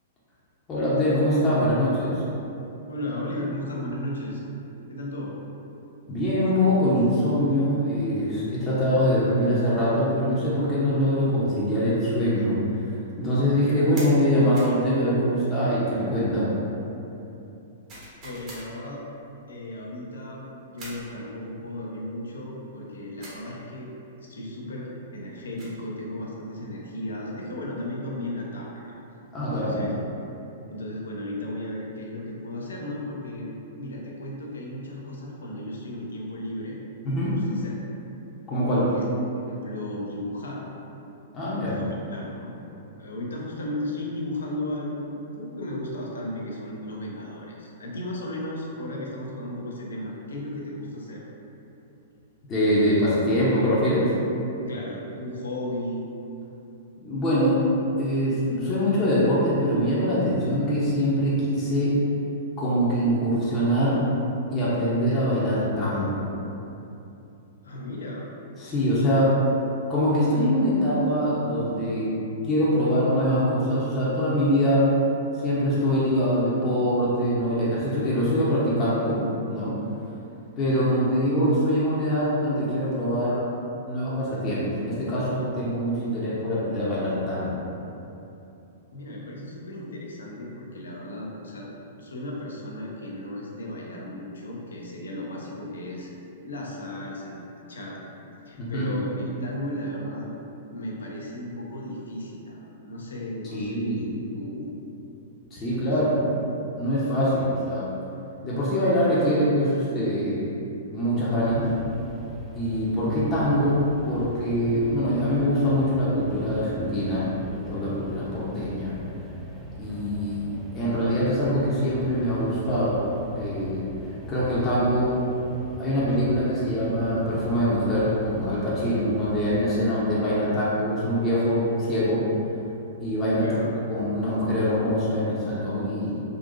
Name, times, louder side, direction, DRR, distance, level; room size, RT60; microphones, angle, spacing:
voice 1, 0.7-2.2 6.1-12.9 13.2-16.5 29.3-29.9 37.0-37.4 38.5-38.8 41.3-41.8 52.5-54.1 57.0-57.6 58.0-62.0 62.6-64.0 64.5-66.2 68.6-69.3 69.9-72.1 72.5-74.9 75.4-79.7 80.6-83.4 83.9-87.6 98.6-98.9 103.5-104.1 105.5-106.2 106.7-107.8 108.4-110.5 110.9-111.7 112.5-118.9 119.8-123.1 123.3-123.8 124.3-125.1 125.8-132.2 133.0-133.6 133.9-136.2, equal, 25° left, -9 dB, 0.7 m, -23 dB
voice 2, 2.9-4.4 4.9-5.4 18.2-19.0 19.5-23.9 24.2-29.0 29.4-29.9 30.7-36.8 37.1-37.8 38.6-39.0 39.4-40.7 41.8-42.6 43.0-51.3 54.7-56.1 67.6-68.3 88.9-91.7 92.0-96.1 96.4-98.1 98.5-100.3 100.7-104.0 104.3-104.7 105.8-106.3 113.6-113.8 133.4-133.7, left 1 dB, 80° left, -3 dB, 0.6 m, -35 dB
sound 1, 13.9-14.2 14.5-14.8 17.9-18.7 20.8-21.1 23.2-23.4 25.3-25.8, right 1 dB, 35° right, 1.1 m, -42 dB
sound 2, 111.4-129.6, left 1 dB, 10° right, 0.4 m, -40 dB
3.8 x 2.6 x 2.5 m, 2.8 s
hypercardioid pair, 110°, 0 cm